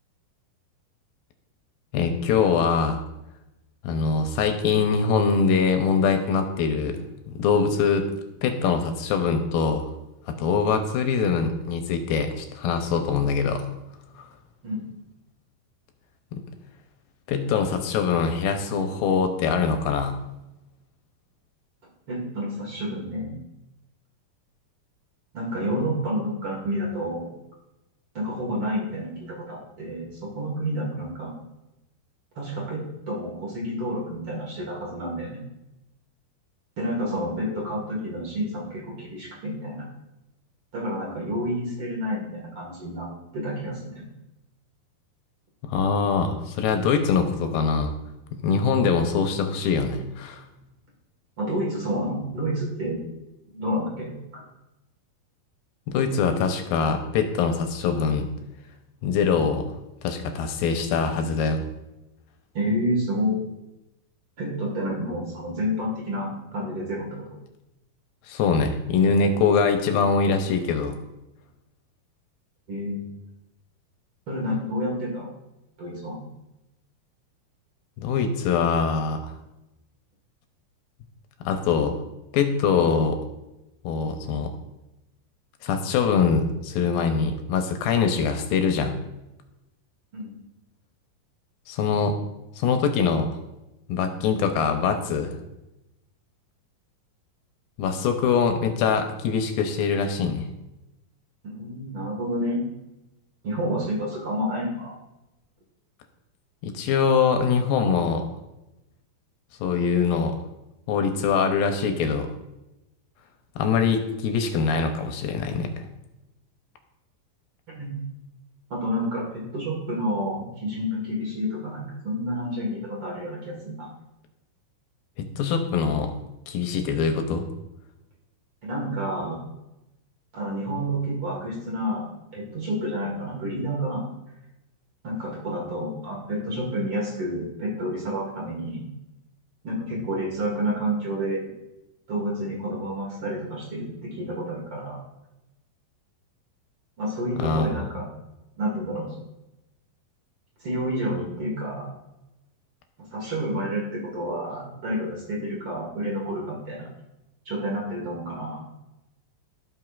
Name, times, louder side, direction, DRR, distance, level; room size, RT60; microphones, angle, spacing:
voice 1, 1.9-3.0 3.8-8.1 8.4-9.9 10.3-13.7 16.3-16.4 17.3-20.2 45.6-47.9 48.4-50.4 55.9-58.3 59.0-59.7 60.0-61.6 68.3-71.0 78.0-79.2 81.5-82.0 82.3-83.2 83.8-84.5 85.6-89.0 91.7-92.2 92.6-93.3 93.9-95.3 97.8-100.5 106.6-108.3 109.6-110.4 110.9-112.3 113.6-115.8 125.2-126.1 126.5-127.5 147.4-147.9, left 5 dB, 80° left, 6 dB, 2.5 m, -23 dB
voice 2, 22.1-23.3 25.3-27.3 28.1-31.3 32.4-35.4 36.8-39.9 40.7-44.0 51.4-53.0 53.5-54.4 62.5-63.3 64.4-67.4 72.7-73.0 74.3-75.3 75.8-76.2 90.1-90.3 101.4-102.6 103.4-104.9 117.7-117.9 118.7-123.9 128.6-129.4 130.3-134.1 135.0-138.8 139.6-141.5 142.1-145.0 147.0-148.1 148.6-149.1 150.6-151.9 153.1-156.9 157.5-158.6, equal, 45° right, -4 dB, 2.1 m, -29 dB
15.5 x 5.5 x 2.4 m, 0.95 s
omnidirectional pair, 4.2 m